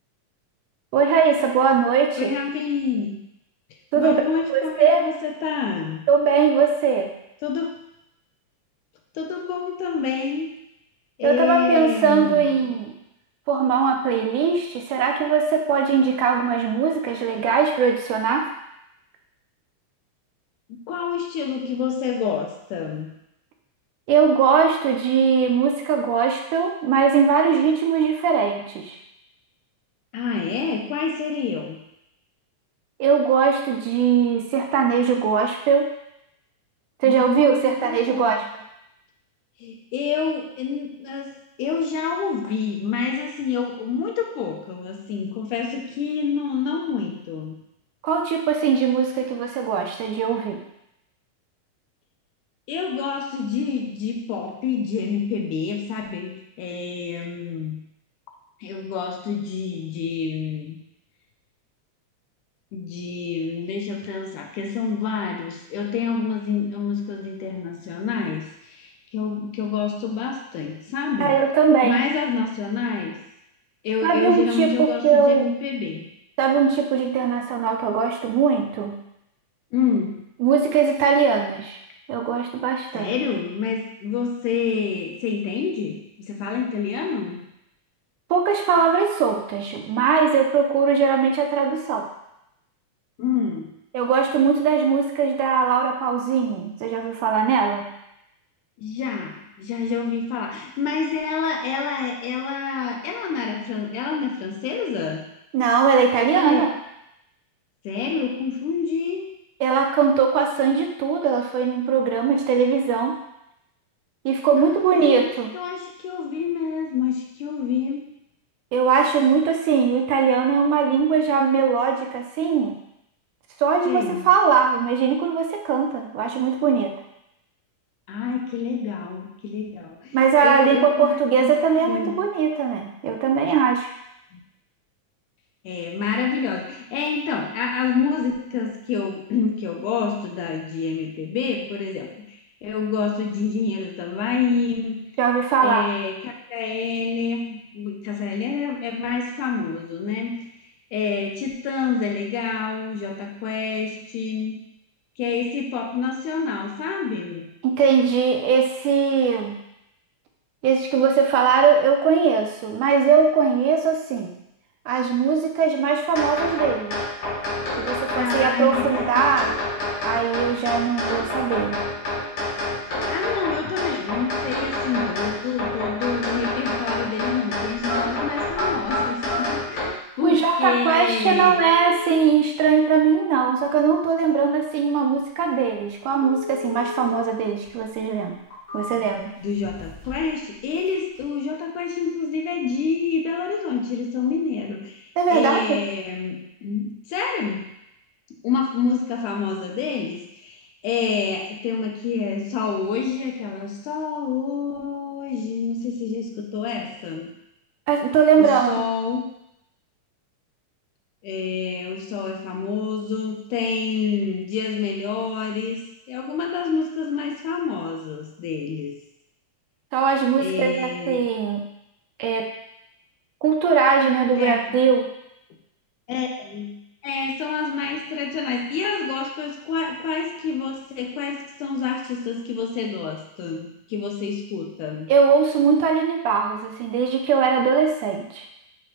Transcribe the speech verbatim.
Oi, Raíssa, boa Oi, noite. Tudo Boa bem noite, com como é que você? você tá? Tô bem, e você? Tudo, tudo bom também. Eu tava É, pensando em formar uma playlist. Será que você pode indicar algumas músicas legais para eu adicionar? Qual o estilo que você gosta? Eu gosto de música gospel, mas em vários ritmos diferentes. Ah, é? Quais seriam? Eu gosto de sertanejo gospel. Você já ouviu sertanejo Hum, gospel? Eu, eu já ouvi, mas assim, eu muito pouco, assim, confesso que não, não muito. Qual tipo assim de música que você gosta de ouvir? Eu gosto de, de pop, de M P B, sabe? É, eu gosto de, de de, deixa eu pensar, porque são vários. Eu tenho algumas in- músicas internacionais que eu, que eu gosto bastante, Ah, sabe? eu também. Mas as nacionais, eu, Sabe eu um geralmente eu tipo que gosto de eu, M P B. sabe um tipo de internacional que eu gosto muito? Hum, Músicas italianas. Eu gosto bastante. sério? Mas você, você entende? Você fala italiano? Poucas palavras soltas, mas eu procuro geralmente a tradução. Hum, Eu gosto muito das músicas da Laura Pausini. Você já ouviu falar nela? já, já, já ouvi falar. Mas ela, ela, ela, ela não era, fran- ela não é francesa? Não, ela é Ela italiana. é, sério? Eu confundi. Ela cantou com a Sandy Tudo. Ela foi num programa de televisão e ficou muito bonito. Ah, eu acho que eu vi mesmo, acho que eu vi. Eu acho muito assim, o italiano é uma língua já melódica assim, só de você Hum. falar. Imagine quando você canta. Eu acho muito bonito. Ai, que legal, que legal. Mas a Eu, língua eu, portuguesa também é muito sim, bonita, né? Eu também acho. é maravilhosa. É, então, a- as músicas que eu, que eu gosto da, de M P B, por exemplo, eu gosto de Engenheiros do Havaí, Já ouvi falar. é, Cássia Eller, Cássia Eller é, é mais famoso, né? É, Titãs é legal, Jota Quest, que é esse pop nacional, sabe? Entendi. Esse, esses que você falaram eu conheço, mas eu conheço assim as músicas mais famosas deles. Se você fosse Ah, entendi. aprofundar, aí eu já não vou saber. Ah, não, eu também. Não sei assim, todo, todo o repertório dele, não. Conheço só os mais famosos. O Jota Quest não Porque. é assim estranho pra mim não, só que eu não tô lembrando assim uma música deles. Qual a música assim mais famosa deles que vocês lembram? Você lembra? Do Jota Quest, eles. O Jota Quest, inclusive, é de Belo Horizonte, eles são mineiros. É verdade? É. Sério? Uma música famosa deles é. Tem uma que é Só Hoje, aquela Só Hoje. Não sei se você já escutou essa. Ah, tô O lembrando. Sol. É, o Sol é famoso, tem Dias Melhores, é alguma das músicas mais famosas deles. São as músicas É, assim culturais, né, do é, Brasil. é, é, são as mais tradicionais. E as gospels, qua- quais, que você, quais que são os artistas que você gosta, que você escuta? Eu ouço muito Aline Barros, assim, desde que eu era adolescente.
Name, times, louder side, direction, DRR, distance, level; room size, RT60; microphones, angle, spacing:
voice 1, 0.9-2.3 3.9-4.2 4.5-5.1 6.1-7.1 11.2-12.9 13.5-18.5 24.1-29.0 33.0-35.9 37.0-38.4 48.0-50.6 71.2-72.0 74.0-75.5 76.4-79.0 80.4-81.8 82.1-83.1 88.3-92.1 93.9-97.9 105.5-106.7 109.6-113.2 114.3-115.5 118.7-122.8 123.6-126.9 130.1-133.9 145.2-145.8 157.6-159.6 160.6-164.3 164.9-167.0 167.8-169.5 170.0-171.8 180.2-188.4 188.7-189.3 195.2-195.8 207.9-208.8 219.9-221.7 222.2-222.4 223.4-225.1 235.1-238.5, right 6 dB, 85° right, 3 dB, 2.1 m, -20 dB
voice 2, 2.2-3.2 4.0-6.1 7.4-7.8 9.2-10.6 11.2-12.7 20.7-23.1 30.1-31.8 37.0-38.4 39.6-47.6 52.7-57.8 58.6-60.8 62.7-71.4 71.8-73.2 73.8-76.1 79.7-80.3 82.9-87.5 93.2-93.7 98.8-105.3 106.3-106.7 107.9-109.3 114.5-118.1 123.9-124.3 128.1-130.2 130.4-132.2 134.3-134.4 135.6-145.1 145.6-150.5 150.9-154.6 155.2-157.5 168.2-169.3 172.9-181.6 189.0-197.7 198.4-207.3 208.4-209.3 211.2-219.0 220.4-221.2 224.4-224.8 226.1-235.1, left 6 dB, 85° left, 2 dB, 2.1 m, -27 dB
sound 1, 166.2-179.9, left 2 dB, 70° left, 2.8 m, -28 dB
sound 2, 177.7-178.0 178.5-179.4 180.4-180.5 181.2-182.2 186.2-187.2 187.6-187.7 188.3-189.2 189.6-190.3 190.6-191.2, left 2 dB, 55° left, 0.6 m, -31 dB
5.7 x 3.0 x 3.1 m, 0.80 s
omnidirectional pair, 3.5 m